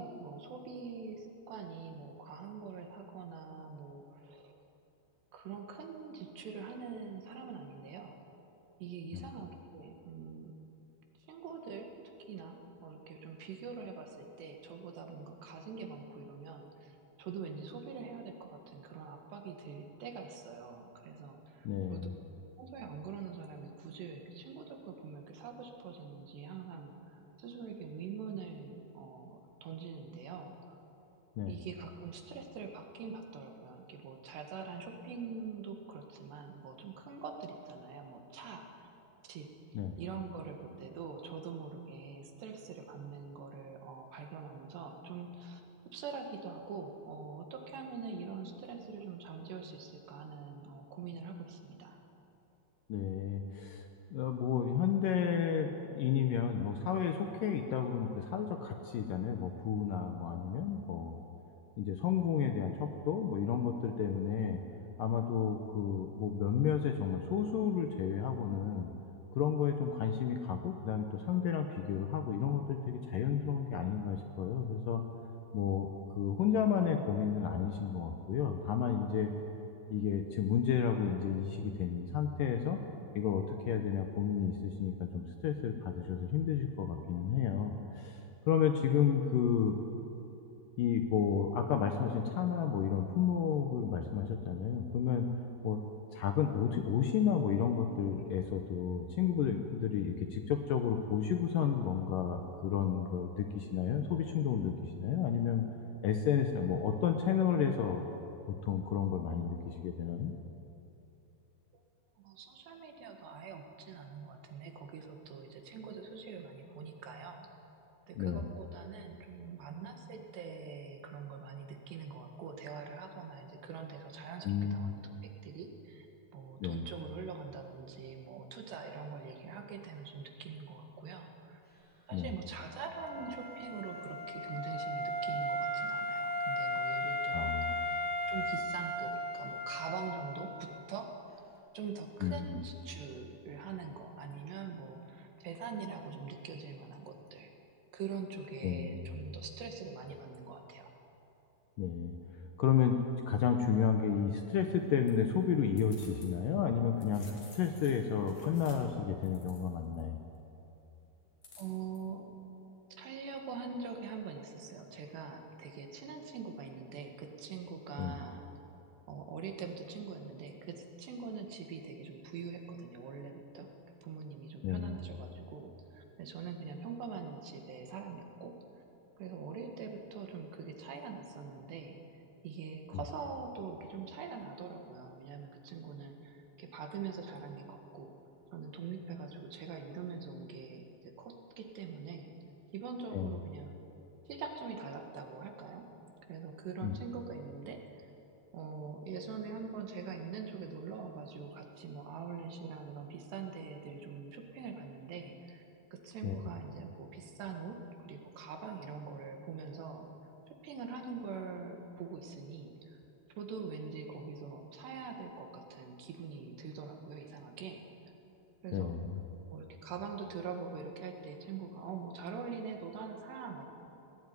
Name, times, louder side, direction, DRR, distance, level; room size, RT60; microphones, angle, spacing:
voice 1, 0.0-4.6 5.3-8.2 8.8-10.6 11.3-12.0 12.3-16.9 17.2-22.1 22.6-30.8 31.5-38.9 39.2-39.5 40.0-45.6 45.9-52.0 112.2-117.5 118.1-126.1 126.3-131.6 132.1-137.6 138.3-141.2 141.7-147.5 147.9-150.9 161.6-162.3 162.9-168.4 169.1-173.7 174.0-178.6 179.2-182.0 182.4-188.1 188.5-192.3 192.7-193.8 194.3-195.9 196.3-198.1 198.5-205.6 205.9-210.1 210.5-213.0 213.3-217.9 218.6-219.0 219.5-223.6, right 5 dB, 80° right, 4 dB, 3.9 m, -44 dB
voice 2, 21.6-22.1 31.4-31.5 39.7-40.0 52.9-53.8 54.1-61.2 61.8-64.6 65.0-68.9 69.3-75.0 75.5-75.9 76.2-79.3 79.9-82.8 83.2-88.2 88.5-89.8 90.8-95.3 95.6-95.8 96.1-105.7 106.0-108.0 108.6-110.3 118.2-118.4 124.4-124.9 126.6-126.8 132.1-132.3 137.3-137.7 142.2-142.5 148.6-149.1 151.8-152.1 152.6-153.0 153.3-160.2 168.0-168.2 174.6-175.0 193.1-193.4 196.8-196.9 206.2-206.4 218.7-219.1, left 8 dB, 70° left, 6 dB, 2.1 m, -32 dB
Wind instrument woodwind instrument, 132.9-140.7, equal, 5° left, 1.8 m, -36 dB
sound 1, 154.6-156.3 156.7-160.0 161.4-162.0, left 4 dB, 45° left, 3.9 m, -55 dB
19.0 x 18.0 x 9.6 m, 3.0 s
omnidirectional pair, 4.9 m